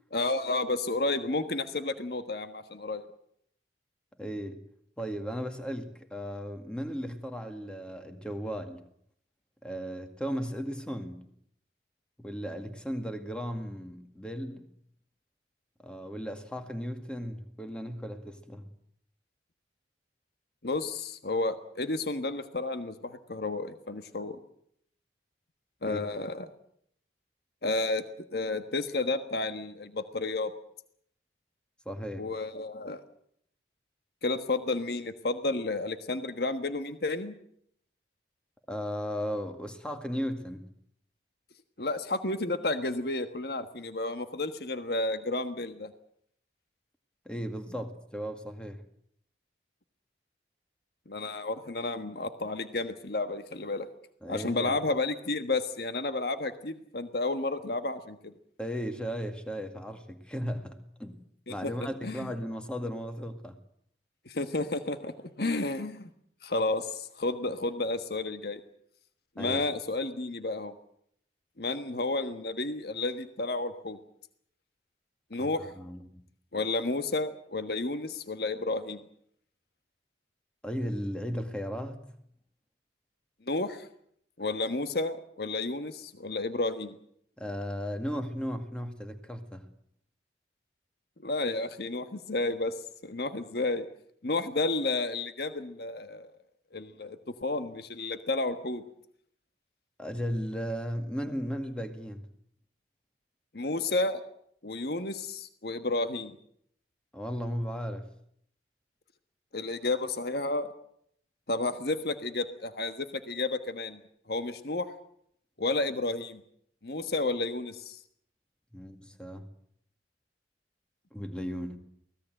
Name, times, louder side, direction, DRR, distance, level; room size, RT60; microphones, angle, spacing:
voice 1, 0.1-3.0 20.6-24.4 25.8-26.5 27.6-28.0 28.3-30.5 32.2-33.0 34.2-37.3 41.8-45.9 51.1-53.9 54.3-58.3 61.5-61.7 62.0-62.3 64.2-66.1 66.4-68.6 69.4-70.7 71.6-74.0 75.3-75.7 76.5-79.0 83.5-83.9 84.4-86.9 91.2-92.7 93.0-93.9 94.2-96.3 96.7-98.8 103.5-104.2 104.6-106.4 109.5-110.7 111.5-114.0 114.3-114.9 115.6-116.4 116.8-118.0, left 2 dB, 60° left, 9 dB, 1.4 m, -31 dB
voice 2, 4.2-4.6 5.0-8.8 9.6-11.3 12.2-14.7 15.8-18.7 25.9-26.0 31.9-32.3 38.7-40.7 47.3-48.8 54.2-54.8 58.6-61.2 61.5-63.6 69.4-69.6 75.4-75.5 75.8-76.2 80.6-82.1 87.4-89.7 100.0-102.3 107.1-108.1 118.7-119.5 121.1-121.8, equal, 5° left, 6 dB, 2.0 m, -36 dB
24.0 x 18.0 x 7.8 m, 0.69 s
head